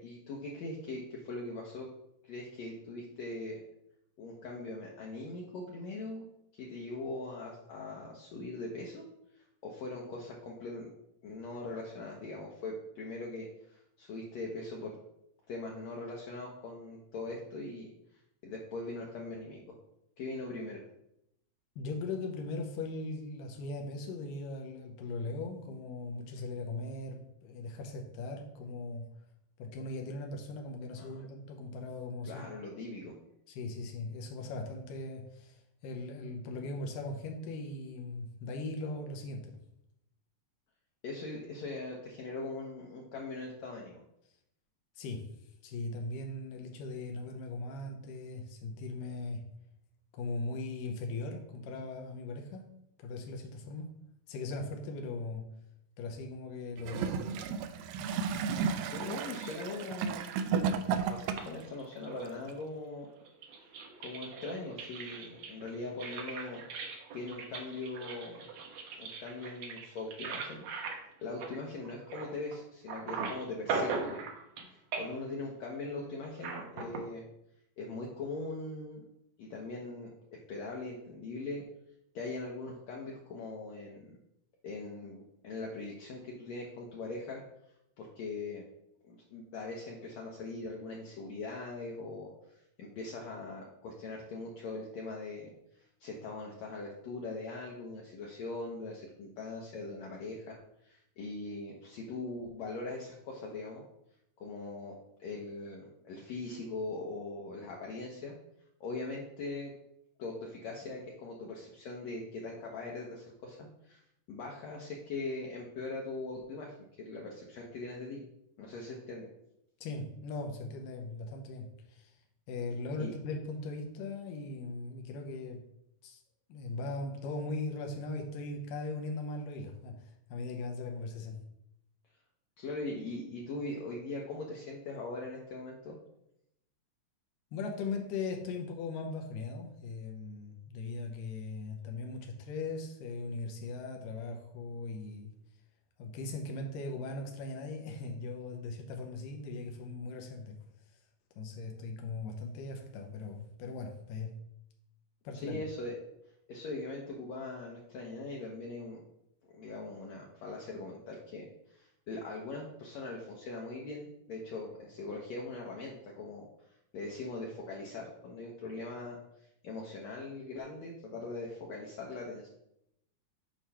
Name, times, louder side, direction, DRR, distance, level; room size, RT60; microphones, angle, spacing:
voice 1, 0.0-1.9 2.2-3.6 4.2-6.3 6.5-9.1 9.6-10.9 11.2-14.9 15.5-17.9 18.4-19.8 20.2-20.8 31.0-31.1 32.2-33.2 41.0-44.0 58.8-60.3 60.6-60.8 61.1-63.1 64.0-66.6 67.1-68.4 69.0-70.7 71.2-74.2 74.7-77.2 77.8-79.1 79.4-80.1 80.5-81.6 82.2-84.2 84.6-87.4 88.0-88.7 89.1-92.3 92.8-100.6 100.8-103.8 104.4-108.4 108.8-109.7 110.2-114.0 114.3-118.2 118.6-119.3 123.0-123.1 132.6-136.0 155.4-155.9 156.5-159.0 159.5-166.4 166.9-172.5, left 2 dB, 70° left, -2 dB, 1.8 m, -41 dB
voice 2, 21.8-29.1 29.6-32.5 33.5-39.6 45.0-45.3 45.6-49.4 50.1-52.7 53.0-54.0 54.3-55.5 56.0-57.2 119.8-122.1 122.5-125.6 126.0-126.2 126.5-131.4 137.5-145.3 146.0-150.6 151.4-154.4 155.2-155.6, left 3 dB, 85° left, 2 dB, 2.5 m, -39 dB
Gurgling / Toilet flush, 56.8-61.7 62.5-62.6, right 6 dB, 85° right, 1.6 m, -33 dB
sound 1, 61.4-62.7 63.3-72.6 72.9-74.7 74.9-75.3 76.4-77.0, right 4 dB, 70° right, 1.8 m, -39 dB
8.5 x 3.0 x 5.5 m, 0.79 s
omnidirectional pair, 3.8 m